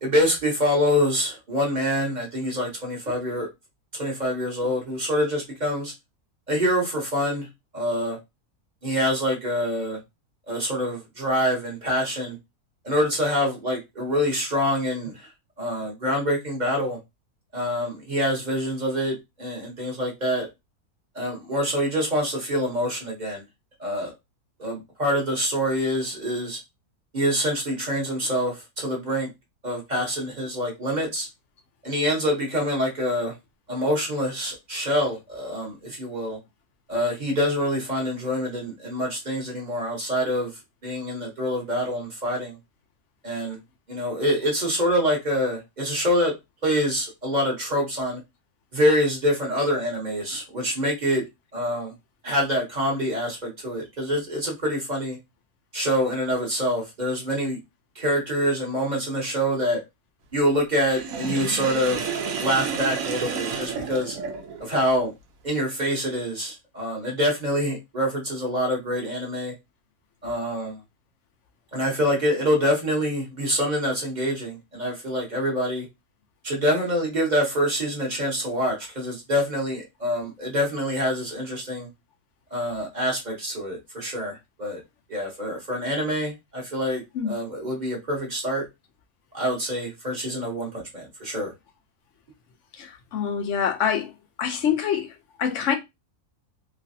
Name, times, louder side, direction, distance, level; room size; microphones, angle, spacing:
voice 1, 0.0-3.5 3.9-5.9 6.5-7.5 7.7-8.2 8.8-10.0 10.5-12.3 12.8-15.3 15.6-17.0 17.5-20.5 21.1-23.4 23.8-24.1 24.6-26.6 27.1-29.3 29.6-31.3 31.8-33.3 33.7-36.4 36.9-40.5 40.8-42.6 43.2-43.6 43.9-46.3 46.6-48.2 48.7-51.2 51.5-51.9 52.2-55.2 55.7-57.6 57.9-59.8 60.3-62.1 62.4-64.2 64.6-65.1 65.4-69.5 70.2-70.8 71.7-75.9 76.4-81.9 82.5-84.8 85.1-88.6 89.3-91.5, equal, 35° right, 1.0 m, -26 dB
Sink (filling or washing), 60.8-64.7, right 6 dB, 65° right, 1.0 m, -31 dB
voice 2, 92.7-94.1 94.4-95.7, left 8 dB, 65° left, 0.7 m, -26 dB
3.1 x 2.3 x 2.6 m
omnidirectional pair, 1.7 m